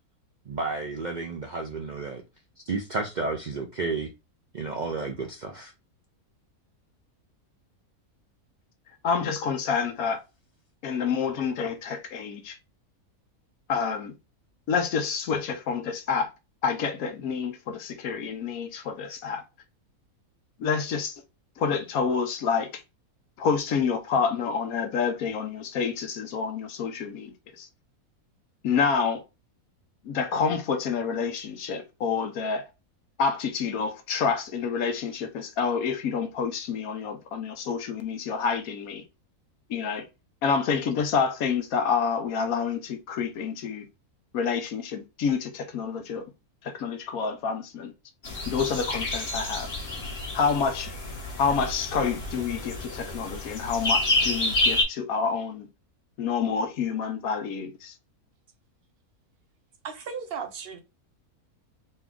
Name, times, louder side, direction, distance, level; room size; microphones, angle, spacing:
voice 1, 0.5-2.2 2.7-4.1 4.5-5.7, right 3 dB, 80° right, 0.4 m, -31 dB
voice 2, 9.0-10.2 10.8-12.6 13.7-14.1 14.7-16.3 16.6-19.4 20.6-21.2 21.6-22.7 23.4-27.7 28.6-29.2 30.0-32.7 33.2-39.0 39.7-40.1 40.4-43.9 44.3-46.3 46.6-47.9 48.5-49.7 50.3-50.9 51.4-55.7 56.2-57.9, left 6 dB, 70° left, 1.2 m, -28 dB
sound 1, 48.2-54.8, left 2 dB, 40° left, 1.5 m, -29 dB
voice 3, 59.8-60.8, right 6 dB, 50° right, 0.8 m, -35 dB
4.2 x 2.4 x 3.6 m
omnidirectional pair, 1.6 m